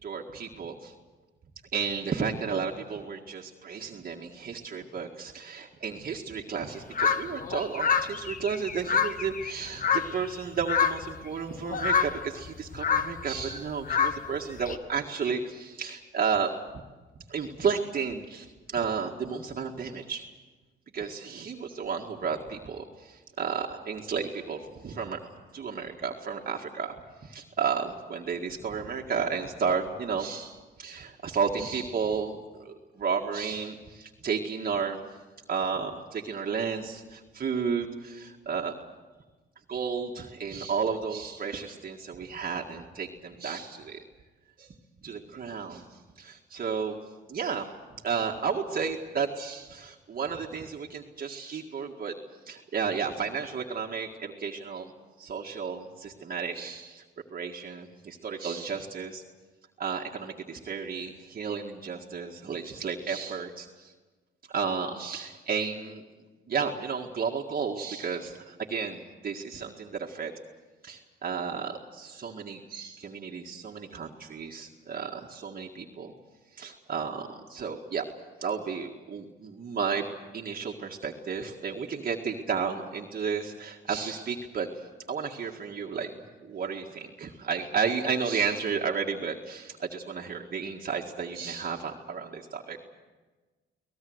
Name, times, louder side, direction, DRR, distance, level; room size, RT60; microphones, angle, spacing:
voice 1, 0.0-0.9 1.7-16.5 17.3-20.3 20.9-25.2 25.5-26.9 27.2-35.0 35.5-38.8 39.7-44.0 44.6-44.7 45.0-45.8 46.2-47.0 47.3-47.7 48.0-52.1 52.5-54.9 55.2-57.0 57.3-59.2 59.8-63.9 64.5-66.0 66.5-70.3 70.8-76.1 76.5-78.0 78.4-80.1 80.3-86.1 86.4-92.8, right 6 dB, 45° right, 0 dB, 1.9 m, -32 dB
sound 1, 6.9-10.4 10.7-11.2 11.6-14.8, left 6 dB, 45° left, 1.4 m, -28 dB
24.5 x 18.5 x 8.0 m, 1.3 s
cardioid pair, 90°, 20 cm